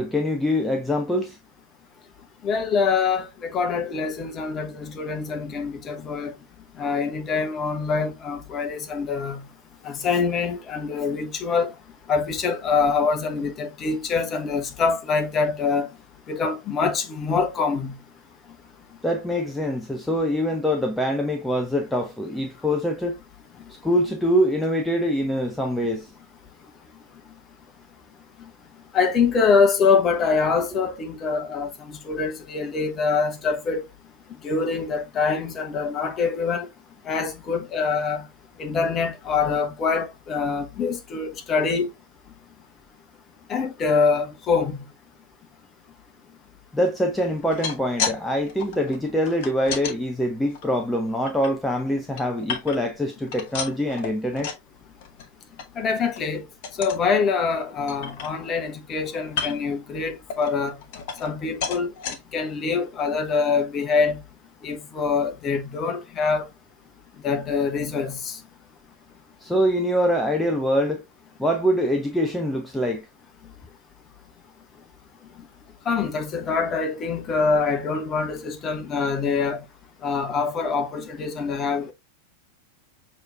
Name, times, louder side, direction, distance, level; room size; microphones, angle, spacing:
voice 1, 0.0-1.4 19.0-23.2 23.8-26.1 46.7-54.5 69.4-71.0 71.4-73.1, equal, 5° left, 0.7 m, -24 dB
voice 2, 2.4-6.3 6.8-9.4 9.8-11.7 12.1-15.9 16.3-17.9 28.4-28.5 28.9-33.8 34.4-36.7 37.0-38.2 38.6-41.9 43.5-44.8 55.8-56.4 56.8-60.8 61.2-61.9 62.3-64.2 64.6-66.5 67.2-68.4 75.9-79.6 80.0-81.9, left 5 dB, 30° left, 1.1 m, -24 dB
sound 1, 47.3-48.2 48.5-50.0 50.5-51.5 51.9-53.0 53.3-54.7 55.0-55.3 55.6-55.7 56.1-56.3 56.6-57.0 57.5-57.6 57.9-58.7 59.3-59.8 60.3-61.4 61.6-62.2 62.8-62.9 63.2-63.3, left 6 dB, 50° left, 0.9 m, -32 dB
6.4 x 3.1 x 2.5 m
figure-of-eight pair, 90°, 0 cm